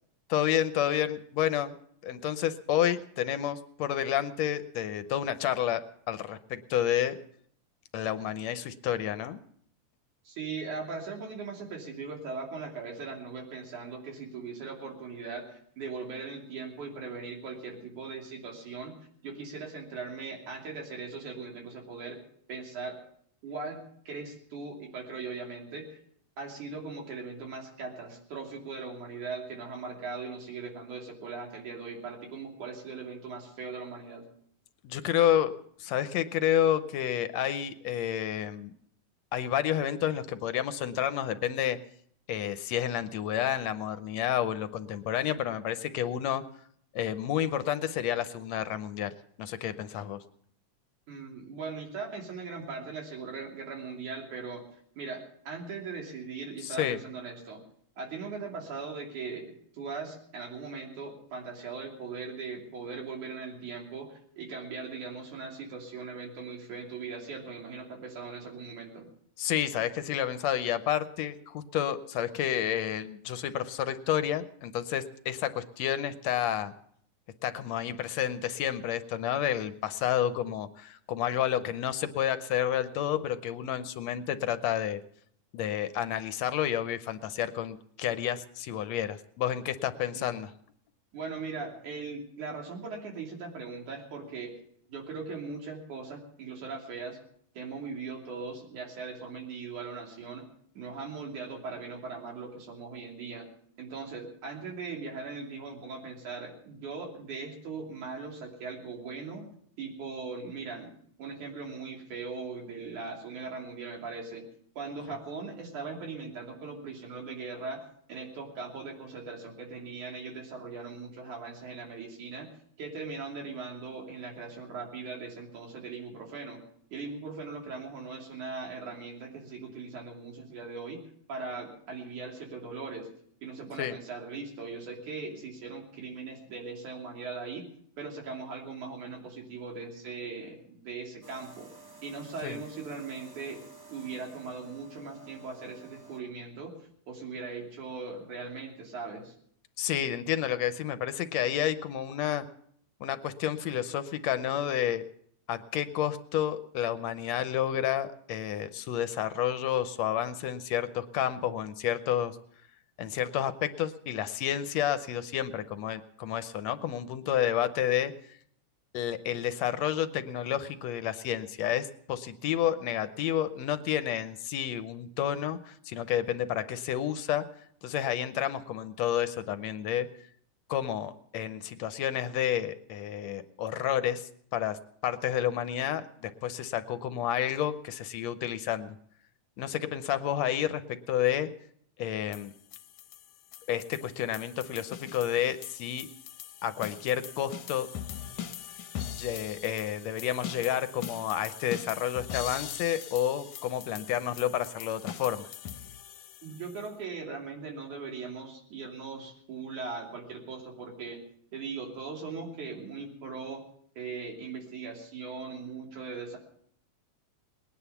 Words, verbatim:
Todo bien, todo bien. Bueno, entonces hoy tenemos por delante eh, toda una charla al respecto de la humanidad y su historia, ¿no? Sí, ah, para ser un poquito más específico, estaba con la cabeza en las nubes pensando que si tuviese la oportunidad de volver en el tiempo y prevenir cualquier tipo de situación, yo quisiera centrarme, antes de hacer eso, si algún día tengo ese poder, pensar cuál crees tú y cuál creo yo, obviamente, ha sido como que el evento más catastrófico de la humanidad que nos ha marcado y nos sigue dejando de secuelas hasta el día de hoy. Para ti, como, ¿cuál ha sido el evento más feo de la humanidad? Yo creo, ¿sabes qué? Creo que hay, eh, hay varios eventos en los que podríamos centrarnos, depende eh, si es en la antigüedad, en la modernidad o en lo contemporáneo, pero me parece que uno eh, muy importante sería la Segunda Guerra Mundial. No sé qué pensás vos. Mm, Bueno, yo estaba pensando en gran parte en la Segunda Guerra Mundial, pero mira, antes de decidir, yo estaba pensando Sí. en esto. ¿A ti nunca te ha pasado de que tú has en algún momento fantaseado el poder de poder volver en el tiempo y cambiar, digamos, una situación, un evento muy feo en tu vida, ¿cierto? Me imagino que has pensado en eso algún momento. Sí, sabes que sí lo he pensado. Y aparte, justo, sabes que eh, yo soy profesor de historia, entonces esa cuestión está, está como ahí presente siempre, esto, ¿no? Del pasado como, como algo a lo que no se puede acceder del todo, pero que uno en su mente trata de, de analizarlo y obvio y fantasear con qué harías si volvieras. ¿Vos en qué estás pensando? Bueno, mira, el- la razón por la que te hice esta pregunta es porque yo creo que muchas cosas, incluso las feas, que hemos vivido todos, ya sea de forma individual o nación, nos han moldeado para bien o para mal lo que somos hoy en día. Entonces, antes de viajar en el tiempo, me pongo a pensar, yo de esto malo saqué algo bueno, tipo, mira, un ejemplo muy feo de la Segunda Guerra Mundial, me parece. Cuando Japón estaba experimentando con los prisioneros de guerra en estos campos de concentración que tenían, ellos desarrollaron muchos avances en la medicina que terminaron derivando en la creación rápida de ese entonces del ibuprofeno. Y el ibuprofeno, lo creamos o no, es una herramienta que se sigue utilizando mucho en el día de hoy para aliviar ciertos dolores. Y uno se pone a Sí. pensar, listo, yo sé que se hicieron crímenes de lesa humanidad ahí, pero sacamos algo más o menos positivo de ese, de ese campo. Y no sabemos si Sí. realmente hubiera tomado mucho más tiempo hacer ese descubrimiento o se hubiera hecho realmente, ¿sabes? Sí, entiendo lo que decís. Me parece que ahí hay como una, una cuestión filosófica, ¿no? De a qué costo la humanidad logra eh, su desarrollo o su avance en ciertos campos o en ciertos, en ciertos aspectos. Y la ciencia ha sido siempre como, e- como eso, ¿no? Como un punto de debate de el, el desarrollo tecnológico de la ciencia. ¿Es positivo, negativo? No tiene en sí un tono, sino que depende para qué se usa. Entonces ahí entramos como en todo eso también de cómo en situaciones de eh, horrores para partes de la humanidad, después se sacó como algo que se siguió utilizando. No sé qué pensás vos ahí respecto de eh, este cuestionamiento filosófico de si a cualquier costo lle- eh, deberíamos llegar como a este desarrollo, a este avance, o cómo planteárnoslo para hacerlo de otra forma. Yo creo que realmente no deberíamos irnos full a cualquier costo porque, te digo, todos somos que muy pro eh, investigación, mucho de desarrollo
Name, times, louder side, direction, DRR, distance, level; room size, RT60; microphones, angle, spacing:
voice 1, 0.3-1.7 2.0-5.8 6.1-7.2 7.9-9.4 34.8-35.5 35.8-38.7 39.3-41.8 42.3-46.4 46.9-50.2 56.6-57.0 69.4-76.7 77.4-85.0 85.5-90.5 133.8-134.0 142.4-142.6 149.8-152.5 153.0-155.0 155.5-162.4 163.0-168.1 168.9-177.4 177.8-180.1 180.7-189.0 189.6-191.5 192.0-192.5 193.7-196.1 196.6-197.9 199.1-205.5, left 11 dB, 75° left, 11 dB, 1.8 m, -30 dB
voice 2, 10.2-19.0 19.2-22.2 22.5-23.0 23.4-26.0 26.4-34.3 51.1-54.6 55.0-57.6 58.0-69.1 90.1-90.3 91.1-94.5 94.9-97.2 97.5-100.5 100.8-103.5 103.8-109.5 109.8-110.9 111.2-114.5 114.8-117.8 118.1-122.5 122.8-126.6 126.9-131.0 131.3-133.1 133.4-137.7 138.0-141.7 142.0-146.7 147.1-149.3 206.4-211.2 211.5-213.7 214.0-216.4, right 4 dB, 80° right, 1 dB, 4.4 m, -39 dB
sound 1, 141.2-146.2, right 4 dB, 25° right, 2.8 m, -52 dB
sound 2, 192.3-206.9, left 10 dB, 90° left, 2.3 m, -42 dB
20.0 x 10.0 x 7.0 m, 0.64 s
omnidirectional pair, 3.5 m